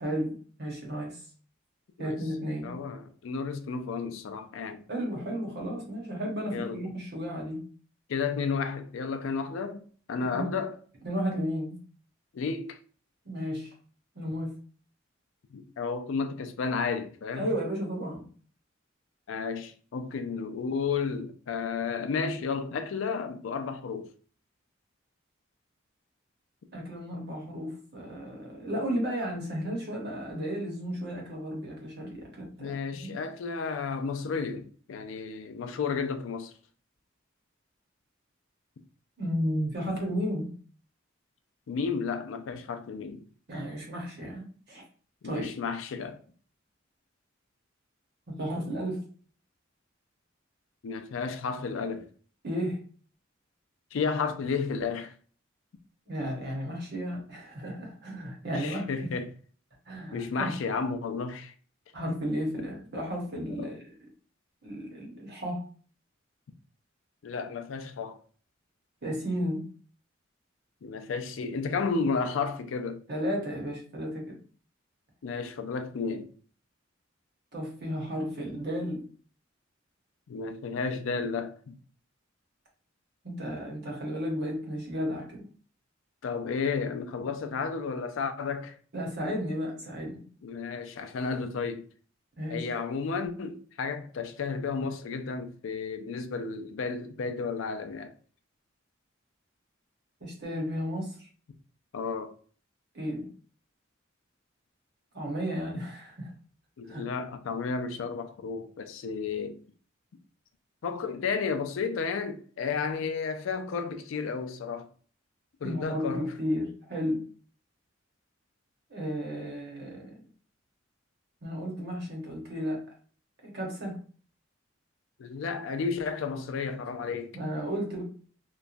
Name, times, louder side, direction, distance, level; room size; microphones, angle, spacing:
voice 1, 0.0-1.2 2.0-2.7 4.9-7.6 10.3-10.5 11.0-11.8 13.2-13.7 14.1-14.5 17.3-18.3 26.7-33.2 39.2-40.5 43.5-44.8 45.2-45.5 48.3-49.0 52.4-52.8 56.1-58.9 59.9-60.5 61.9-63.8 64.6-65.6 69.0-69.7 73.1-74.4 77.5-79.0 83.2-85.4 88.9-90.2 92.4-92.7 100.2-101.3 102.9-103.3 105.1-106.3 106.9-107.0 115.6-117.2 118.9-120.2 121.4-122.8 123.4-124.0 127.3-128.0, equal, 55° right, 1.0 m, -33 dB
voice 2, 2.6-4.8 6.5-6.9 8.1-10.8 12.3-12.8 15.5-17.5 19.3-24.1 32.6-36.5 41.7-43.2 45.2-46.2 50.8-52.1 53.9-55.1 58.5-59.3 60.1-61.5 63.6-63.7 67.2-68.2 70.8-73.0 75.2-76.3 80.3-81.8 86.2-88.8 90.4-91.9 92.5-98.1 101.9-102.3 106.8-109.6 110.8-114.9 115.6-116.3 125.2-127.3, left 5 dB, 80° left, 0.4 m, -32 dB
3.0 x 2.3 x 2.5 m
head